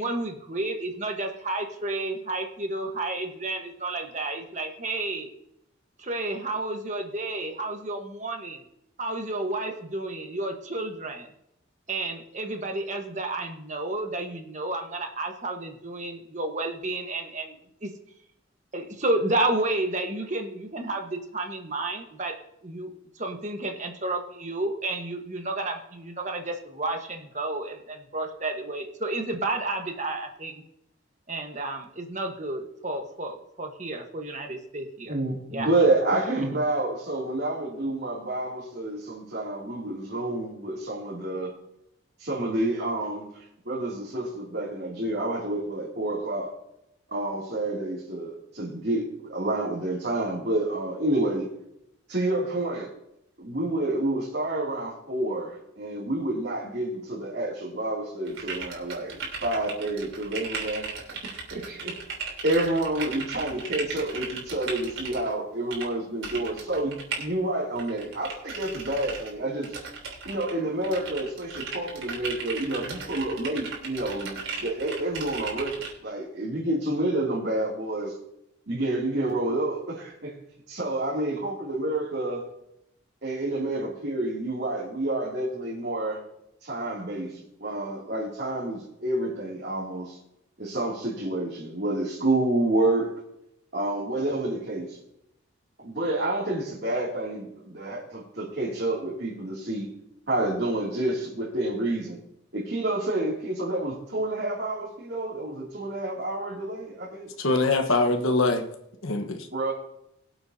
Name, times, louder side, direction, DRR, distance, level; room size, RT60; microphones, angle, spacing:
voice 1, 0.0-5.3 6.0-8.6 9.0-11.3 11.9-17.9 18.7-22.3 22.6-22.9 23.2-30.6 31.3-35.2 35.5-35.7 36.4-36.5, right 2 dB, 35° right, 4 dB, 1.3 m, -31 dB
voice 2, 35.1-41.5 42.2-46.5 47.1-51.4 52.1-52.9 53.4-60.9 61.2-61.9 62.4-69.7 70.2-78.1 78.7-80.3 80.7-82.4 83.2-86.2 86.6-90.2 90.6-93.1 93.7-95.0 95.8-99.9 100.3-102.2 102.5-107.3 109.5-109.7, right 2 dB, 50° right, -7 dB, 2.7 m, -29 dB
sound 1, 58.3-65.3 65.7-65.9 66.2-67.2 67.8-69.3 69.6-70.5 70.8-75.9, right 4 dB, 70° right, 3.5 m, -36 dB
voice 3, 107.4-108.7 109.0-109.5, left 2 dB, 85° left, 6 dB, 1.3 m, -23 dB
22.5 x 7.9 x 2.8 m, 0.80 s
head